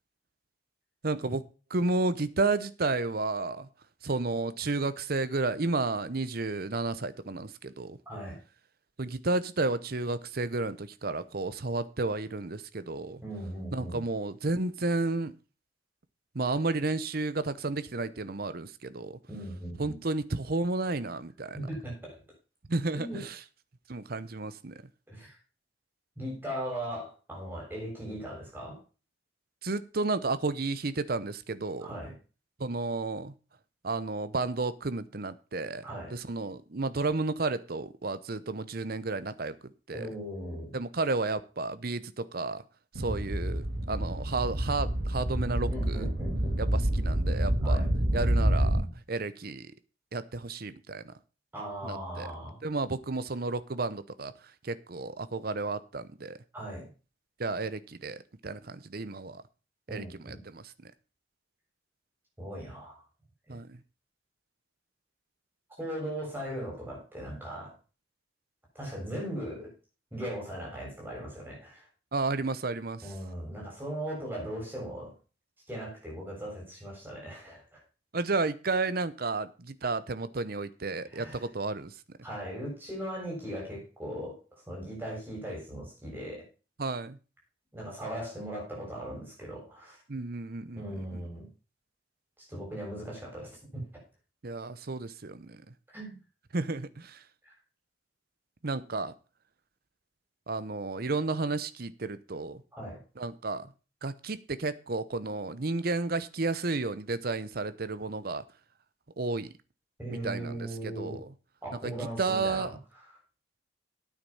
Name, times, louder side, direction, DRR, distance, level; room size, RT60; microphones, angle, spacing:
voice 1, 1.0-1.4 1.7-3.7 4.0-8.0 9.0-13.2 13.7-15.3 16.3-19.2 19.8-21.6 22.7-23.4 23.9-24.7 29.6-32.0 32.6-33.3 33.8-35.8 36.1-39.5 39.9-40.1 40.7-42.6 43.0-46.1 46.6-47.8 48.1-49.7 50.1-51.0 51.8-52.3 52.6-54.3 54.6-56.4 57.4-59.4 59.9-60.6 63.5-63.8 72.1-73.1 78.1-81.9 86.8-87.2 90.1-90.8 91.1-91.2 94.4-95.6 96.5-97.2 98.6-99.1 100.5-102.6 103.2-103.7 104.0-108.4 109.2-109.5 110.2-111.3 111.8-112.7, right 3 dB, 55° right, 14 dB, 0.8 m, -32 dB
voice 2, 8.1-8.4 13.2-14.1 19.3-20.0 21.5-22.2 22.9-23.2 25.1-25.3 26.2-28.8 31.8-32.1 35.8-36.1 39.9-40.8 45.7-46.8 47.6-47.9 51.5-52.6 56.5-56.9 59.9-60.4 62.4-63.0 63.5-63.6 65.8-67.7 68.8-69.7 70.1-71.9 73.0-75.2 75.7-77.8 81.1-81.4 82.2-84.4 84.7-86.5 87.7-90.0 90.8-91.5 92.4-93.9 95.9-96.2 97.4-97.5 102.7-103.0 110.0-111.2 111.6-112.8, right 1 dB, 10° right, -3 dB, 7.0 m, -38 dB
sound 1, 42.9-48.8, right 1 dB, 90° right, 3.1 m, -28 dB
10.0 x 8.9 x 5.6 m, 0.34 s
head